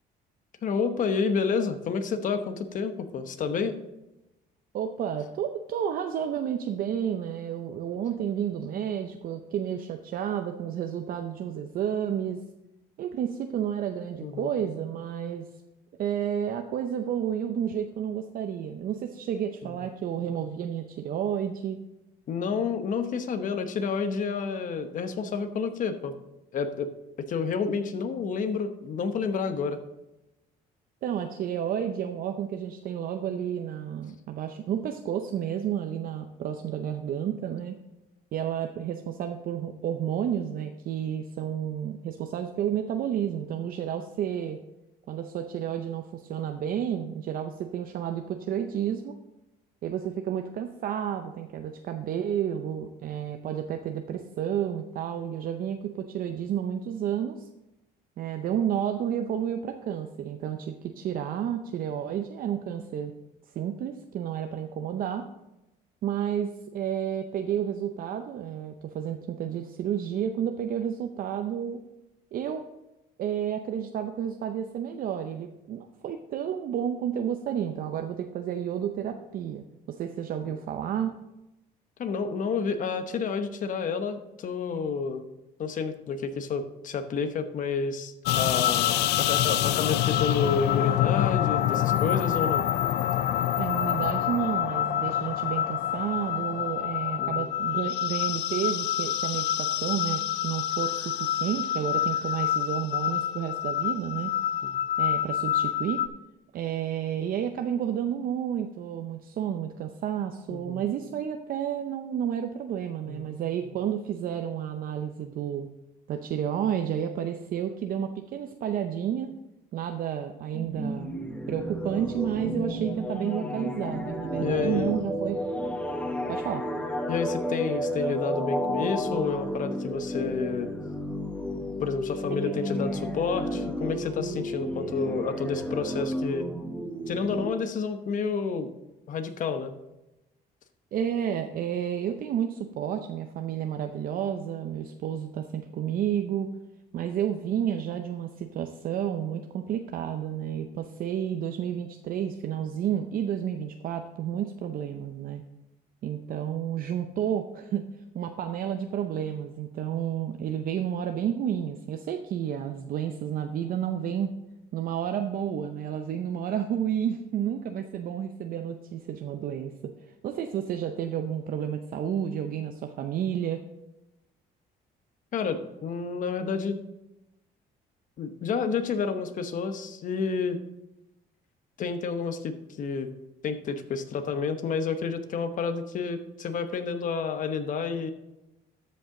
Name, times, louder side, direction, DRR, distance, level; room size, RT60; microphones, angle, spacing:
voice 1, 0.6-3.7 14.2-14.5 19.6-19.7 22.3-26.1 26.5-26.9 27.2-29.8 80.4-80.6 82.0-85.2 85.6-92.7 97.2-97.5 104.6-104.8 110.5-110.8 113.1-113.4 123.4-123.7 124.4-125.0 127.1-130.7 131.8-136.5 137.1-138.7 139.1-139.7 175.3-176.8 178.2-180.6 181.8-183.1 183.4-188.1, left 5 dB, 50° left, 9 dB, 1.0 m, -30 dB
voice 2, 4.7-12.4 13.0-15.5 16.0-21.8 31.0-37.8 38.3-44.6 45.1-49.2 49.8-57.5 58.2-63.1 63.6-65.3 66.0-71.8 72.3-72.6 73.2-81.1 93.6-104.3 105.0-106.0 106.5-115.7 116.1-119.3 119.7-121.1 121.5-125.4 126.3-126.6 140.9-146.5 146.9-155.4 156.0-157.8 158.1-164.3 164.7-173.6, right 9 dB, 60° right, 6 dB, 0.6 m, -31 dB
sound 1, 88.3-106.1, left 11 dB, 80° left, 0.5 m, -27 dB
sound 2, 120.5-137.5, equal, 5° left, 1.0 m, -32 dB
13.0 x 5.5 x 3.8 m, 0.94 s
cardioid pair, 110°, 17 cm